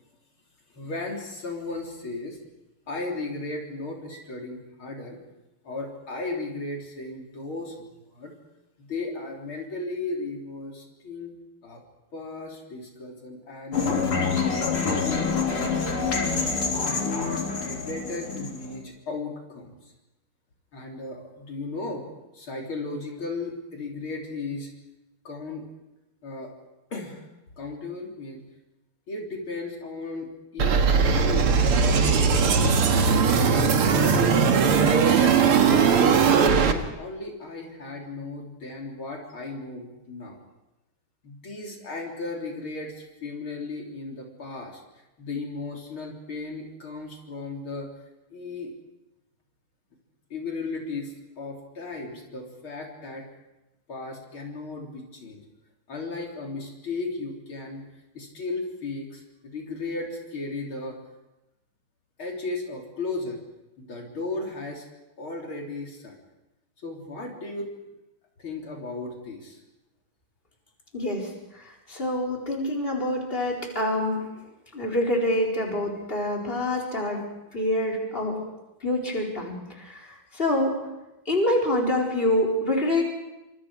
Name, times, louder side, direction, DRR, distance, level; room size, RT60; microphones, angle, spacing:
voice 1, 0.7-2.4 2.9-5.2 5.6-7.9 8.1-8.3 8.8-11.3 11.6-11.8 12.1-14.1 14.5-15.4 16.1-16.3 16.8-19.9 20.7-22.0 22.3-24.7 25.2-25.6 26.2-26.5 26.9-27.2 27.6-28.4 29.1-30.8 31.1-31.6 32.0-32.8 33.1-34.2 35.1-36.4 36.7-40.4 41.2-44.8 45.2-47.9 48.3-48.7 50.3-53.2 53.9-55.4 55.9-57.8 58.1-61.0 62.2-63.4 63.8-64.8 65.2-66.2 66.8-67.7 68.4-69.6, left 3 dB, 70° left, -1 dB, 4.4 m, -35 dB
sound 1, 13.7-18.8, left 5 dB, 90° left, 4.6 m, -26 dB
sound 2, 30.6-36.7, right 6 dB, 90° right, 2.6 m, -19 dB
voice 2, 70.9-74.3 74.7-77.2 77.5-78.4 78.8-80.7 81.3-83.1, left 1 dB, 25° left, -1 dB, 4.7 m, -26 dB
28.5 x 26.0 x 4.9 m, 0.98 s
omnidirectional pair, 2.4 m